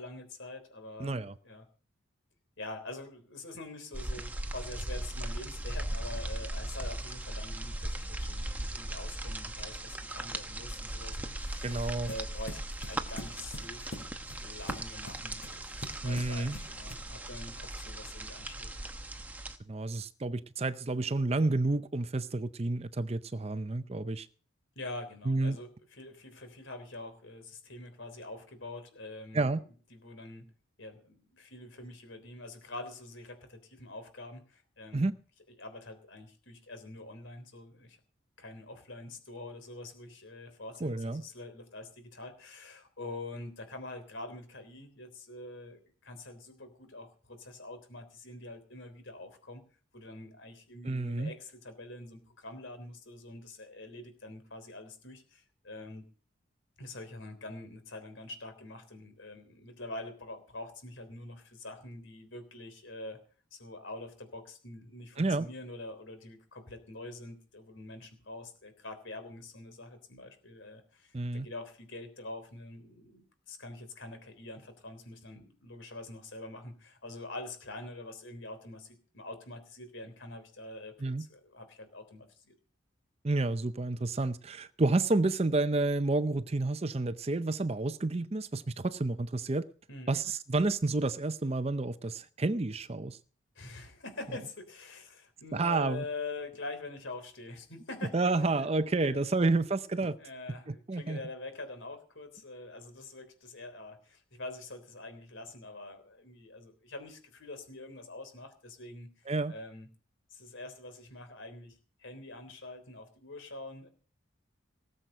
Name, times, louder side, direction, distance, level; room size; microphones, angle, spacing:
voice 1, 0.0-1.6 2.6-14.1 14.3-18.7 24.8-30.5 30.8-35.1 35.6-38.0 38.4-49.6 49.9-56.0 56.8-63.2 63.5-82.5 89.9-90.2 93.6-98.2 98.6-98.7 99.0-99.3 99.6-99.8 100.2-109.9 110.3-113.9, left 2 dB, 65° left, 3.5 m, -45 dB
voice 2, 1.0-1.3 11.6-12.1 16.0-16.6 19.7-24.3 25.3-25.6 29.3-29.6 34.9-35.2 40.8-41.2 50.8-51.3 65.2-65.5 71.1-71.5 81.0-81.2 83.2-89.7 90.1-93.2 95.5-96.0 98.1-100.1 100.9-101.2 109.3-109.5, right 2 dB, 30° right, 0.6 m, -30 dB
sound 1, 3.9-19.6, right 1 dB, 10° right, 1.0 m, -38 dB
sound 2, 11.1-17.1, equal, 45° left, 5.7 m, -46 dB
19.0 x 7.7 x 6.7 m
head